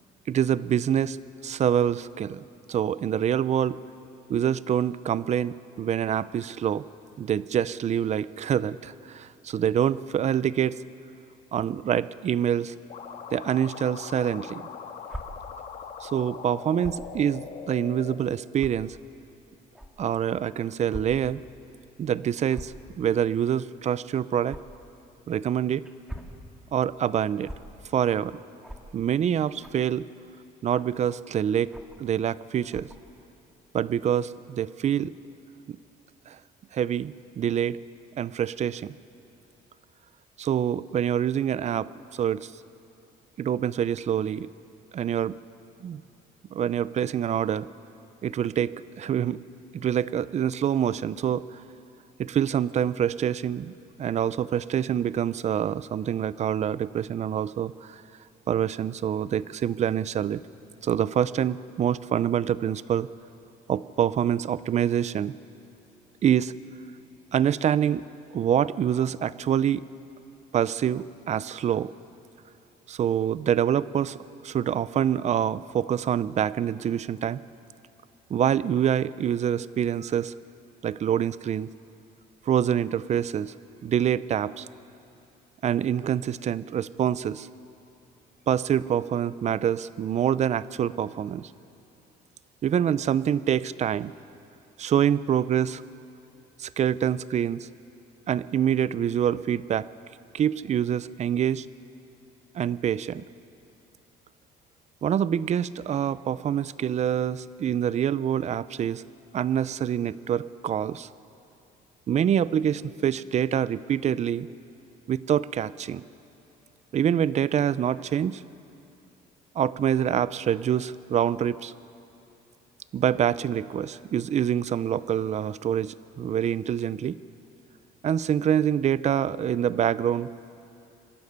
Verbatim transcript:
It is a business survival skill. So in the real world, users don't complain when an app is slow. They just live like that. So they don't file tickets on write emails. They uninstall silently. So performance is the invisible experience, or uh, I can say layer that decides whether users trust your product, recommend it, or abandon it forever. Many apps fail not because they lack, they lack features, but because they feel heavy, delayed, and frustration. So when you're using an app, so it's it opens very slowly, and you're when you're placing an order, it will take it will like uh, in slow motion. So it feels sometimes frustration, and also frustration becomes uh, something like called uh, depression and also perversion. So they simply uninstall it. So the first and most fundamental principle of performance optimization is understanding what users actually perceive as slow. So the developers should often uh, focus on backend execution time, while U I user experiences like loading screens, frozen interfaces, delayed tabs, and inconsistent responses, perceived performance matters more than actual performance. Even when something takes time, showing progress, skeleton screens, and immediate visual feedback keeps users engaged and patient. One of the biggest uh, performance killers in the real world apps is unnecessary network calls. Many applications fetch data repeatedly without catching. Even when data has not changed, optimized apps reduce round trips by batching requests, us- using some local uh, storage very intelligently, and synchronizing data in the background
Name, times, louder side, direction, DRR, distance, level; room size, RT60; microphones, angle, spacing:
voice 1, 0.3-1.2 1.4-3.8 4.3-6.8 7.2-10.8 11.5-12.7 13.3-14.7 16.0-19.0 20.0-21.4 22.0-24.6 25.3-25.8 26.7-27.5 27.9-28.4 28.9-30.1 30.6-31.7 32.0-32.9 33.7-35.1 35.7-35.8 36.3-36.4 36.7-37.8 38.2-38.9 40.4-42.5 43.4-44.5 44.9-45.4 45.8-46.0 46.5-47.7 48.2-49.4 49.7-51.6 52.2-58.0 58.5-60.4 60.8-63.1 63.7-65.3 66.2-66.5 67.3-68.0 68.3-69.8 70.5-71.9 72.9-74.2 74.4-77.4 78.3-80.3 80.8-81.7 82.5-83.5 83.8-84.7 85.6-87.5 88.5-91.5 92.6-94.1 94.8-95.8 96.6-97.6 98.3-99.9 100.3-101.7 102.5-103.2 105.0-109.0 109.3-111.1 112.1-114.5 115.1-116.0 116.9-118.4 119.5-121.7 122.9-127.2 128.0-130.3, right 9 dB, 40° right, 18 dB, 0.6 m, -26 dB
sound 1, 12.9-18.1, left 6 dB, 55° left, 1.9 m, -41 dB
sound 2, 15.0-15.2 16.8-17.0 17.8-17.9 18.6-18.7 19.7-19.9 20.9-21.0 21.4-21.5 22.5-22.8 24.5-24.6 25.8-26.3 27.4-27.6 28.6-28.8 29.6-29.9 30.7-31.0 31.7-32.0 32.7-33.0, equal, 5° right, 1.9 m, -39 dB
26.0 x 12.5 x 9.5 m, 2.7 s
cardioid pair, 110°, 17 cm